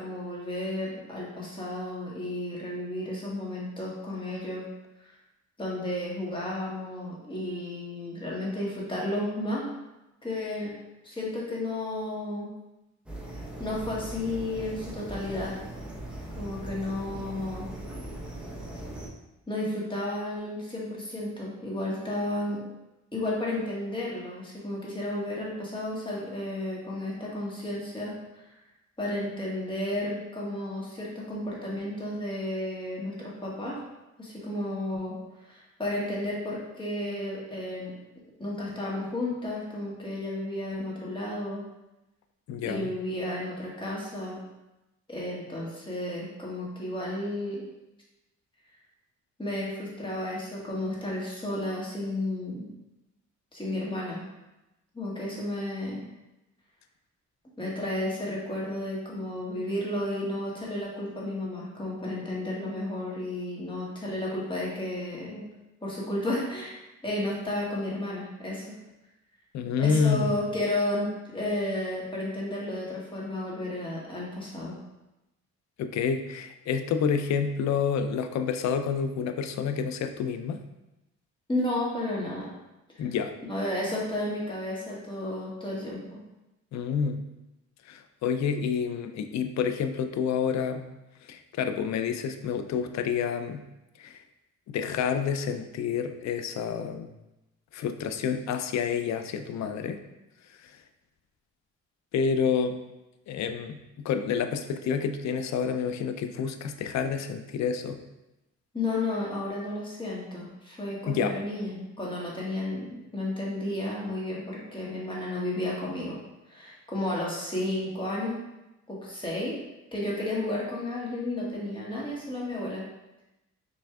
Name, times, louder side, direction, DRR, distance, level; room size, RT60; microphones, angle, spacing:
voice 1, 0.0-4.6 5.6-9.7 10.2-10.7 11.0-12.5 13.6-15.5 16.3-17.7 19.5-22.7 23.1-28.1 29.0-33.8 34.2-35.2 35.5-37.9 38.4-41.6 42.6-44.4 45.1-47.6 49.4-52.7 53.5-54.2 54.9-56.0 57.6-65.5 65.8-66.7 67.0-68.7 69.8-74.7 81.5-82.5 82.9-83.0 83.4-86.2 108.7-116.2 116.5-118.3 118.9-119.6 119.9-122.8, left 1 dB, 15° left, -5 dB, 1.5 m, -32 dB
sound 1, 13.1-19.1, right 1 dB, 5° right, 0.9 m, -39 dB
voice 2, 42.5-42.9 69.5-70.4 75.8-80.6 83.0-83.3 86.7-87.2 87.9-90.8 91.2-93.6 94.0-94.2 94.7-97.1 97.7-100.0 100.6-100.8 102.1-102.8 103.3-108.0 111.1-111.4, left 6 dB, 65° left, 8 dB, 0.5 m, -28 dB
6.0 x 3.2 x 2.3 m, 0.97 s
cardioid pair, 90°, 30 cm